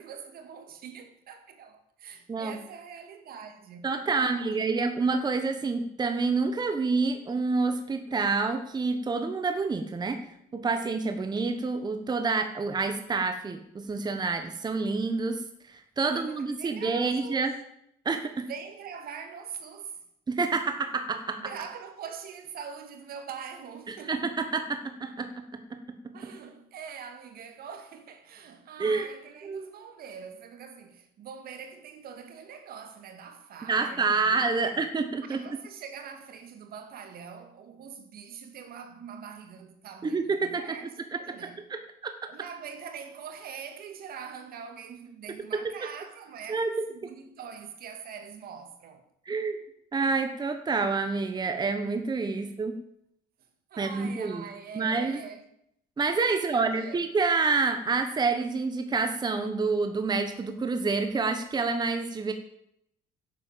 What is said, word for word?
você deu bom dia pra ela. Essa Não. é a realidade. Total, amiga. E é uma coisa assim, também nunca vi um hospital que todo mundo é bonito, né? O paciente é bonito, o, toda a, a staff, os funcionários são lindos, todo mundo se Venha no beija. SUS. Vem gravar no SUS. Grava no postinho de saúde do meu bairro. É, amiga, é igual. Ai, é que nem dos bombeiros. Você fica assim, bombeiro é que tem todo aquele negócio, né? Da farda ali. Safada. Aí você chega na frente do batalhão, o- os bichos têm uma, uma barriga do tamanho do exército, né? Não aguenta nem correr que tirar, arrancar alguém de dentro de uma casa, não é aqueles bonitões que as séries mostram. Ai, total, amiga. É muito isso. É Ai, muito isso. ai, Mas é. Mas é isso, olha, fica a série de indicação do, do médico do Cruzeiro, que eu acho que ela é mais divertida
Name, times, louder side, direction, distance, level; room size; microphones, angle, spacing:
voice 1, 0.0-4.5 16.0-17.6 18.4-20.0 21.4-24.2 26.1-34.8 35.3-40.9 41.2-41.6 42.3-49.0 52.2-52.5 53.7-55.4 56.3-57.0, right 7 dB, 65° right, 2.1 m, -43 dB
voice 2, 3.8-10.2 10.5-15.4 15.7-17.5 18.0-18.5 20.3-21.4 23.9-26.1 28.8-29.1 29.4-29.7 33.7-35.4 40.0-40.6 41.3-42.1 46.5-46.9 49.3-49.6 49.9-52.7 53.8-54.4 54.7-55.2 56.0-62.3, right 4 dB, 25° right, 1.2 m, -28 dB
11.0 x 8.5 x 7.3 m
cardioid pair, 110°, 17 cm